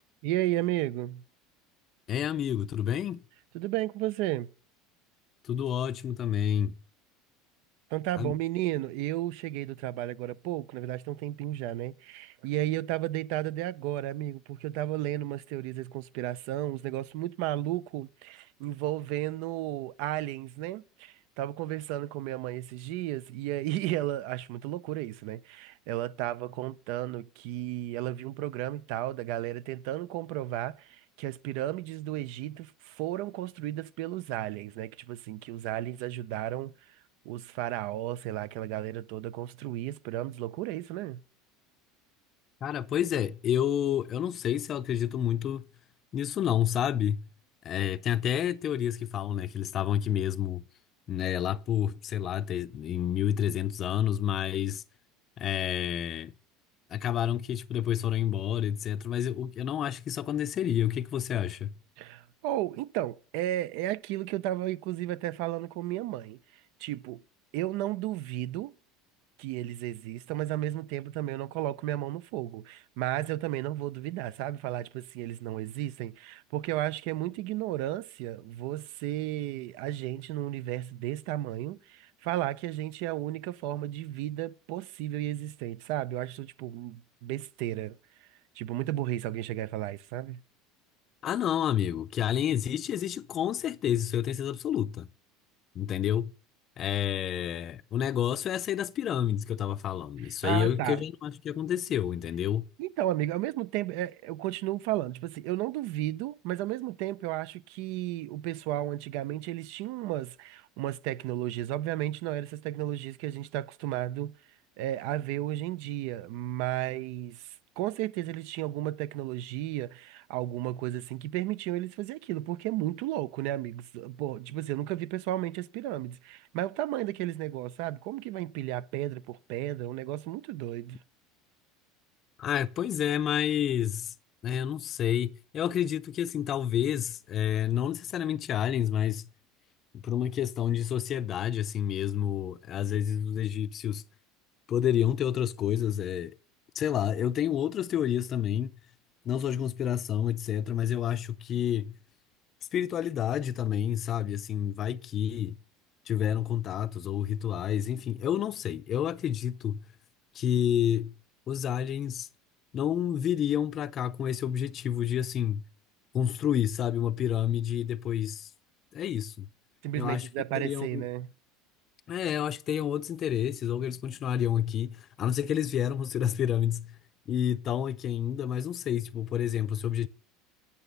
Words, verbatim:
E aí, amigo? Ei, amigo, tudo bem? Tudo bem com você? Tudo ótimo também. Então tá bom, Am- menino. Eu cheguei do trabalho agora há pouco, na verdade tem um tempinho já, né? E aí eu tava deitado até agora, amigo, porque eu tava lendo umas teorias de conspiração, uns negócios muito malucos envolvendo aliens, né? Tava conversando com minha mãe esses dias, e aí ela, acho muito loucura isso, né? Ela tava contando que ela viu um programa e tal, da galera tentando comprovar que as pirâmides do Egito foram construídas pelos aliens, né? Que tipo assim, que os aliens ajudaram os faraós, sei lá, aquela galera toda construir as pirâmides. Loucura isso, né? Cara, pois é, eu, eu não sei se eu acredito muito nisso não, sabe? É, tem até teorias que falam, né, que eles estavam aqui mesmo, né, lá por, sei lá, até em mil e trezentos anos, mas é, acabaram que, tipo, depois foram embora, etcétera. Mas eu, eu não acho que isso aconteceria. O que que você acha? Ou, então, é, é aquilo que eu tava, inclusive, até falando com minha mãe. Tipo, eu não duvido que eles existam, mas ao mesmo tempo também eu não coloco minha mão no fogo. Mas eu também não vou duvidar, sabe? Falar, tipo assim, eles não existem. Porque eu acho que é muita ignorância você, a gente, num universo desse tamanho, falar que a gente é a única forma de vida possível e existente, sabe? Eu acho isso, tipo, besteira. Tipo, muita burrice alguém chegar e falar isso, sabe? Ah, não, amigo, que alien existe, existe com certeza, isso eu tenho certeza absoluta. Entendeu? É, o negócio é essa aí das pirâmides que eu tava falando. Isso aí Ah, eu, que eu já tá. não acho que aconteceu, entendeu? Então, amigo, ao mesmo tempo, é, eu continuo falando, tipo assim, eu não duvido, mas ao mesmo tempo eu acho que o pessoal antigamente eles tinham umas, umas tecnologias, obviamente não eram essas tecnologias que a gente está acostumado é, a ver hoje em dia, mas com certeza eles tinham alguma tecnologia, alguma coisa assim que permitiam eles fazer aquilo, porque é muito louco, né, amigos? Pô, tipo assim, eu nunca vi pessoalmente as pirâmides, mas o tamanho daqueles negócios, sabe? Como que vai empilhar pedra por pedra? É um negócio muito doido. Ah, pois é, mas né, eu não sei. Eu acredito que assim, talvez, é, não necessariamente aliens, mas por uma questão de sociedade, assim mesmo, às vezes os egípcios poderiam ter outras coisas. É, sei lá, eu tenho outras teorias também, não só de conspiração, etcétera, mas eu acho que espiritualidade também, sabe? Assim, vai que tiveram contatos ou rituais, enfim, eu não sei. Eu acredito que os aliens não viriam pra cá com esse objetivo de, assim, construir, sabe, uma pirâmide e depois é isso. Eu Simplesmente acho que desaparecer, teriam, né? é, eu acho que teriam outros interesses ou que eles continuariam aqui, a não ser que eles vieram construir as pirâmides e estão aqui ainda, mas não sei, tipo, por exemplo, se o objetivo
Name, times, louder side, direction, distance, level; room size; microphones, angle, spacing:
voice 1, 0.2-1.2 3.5-4.5 7.9-36.7 37.2-41.2 62.0-66.4 66.8-67.2 67.5-68.7 69.4-87.9 88.6-90.4 100.2-101.0 102.8-114.3 114.8-117.5 117.8-131.0 169.8-171.3, right 14 dB, 70° right, 0.5 m, -33 dB
voice 2, 2.1-3.2 5.4-6.8 8.2-8.3 42.6-45.7 46.1-47.2 47.6-50.6 51.1-54.8 55.4-56.3 56.9-61.7 91.2-95.1 95.8-96.3 96.8-102.7 132.4-134.1 134.4-139.3 140.0-144.0 144.7-146.3 146.7-148.7 149.3-152.0 152.7-155.6 156.1-159.8 160.3-161.1 161.5-162.3 162.7-165.6 166.1-168.5 168.9-169.5 169.9-170.3 170.5-171.0 172.1-177.0 177.3-180.1, left 10 dB, 40° left, 0.5 m, -29 dB
10.0 x 6.9 x 5.4 m
supercardioid pair, 130°, 0 cm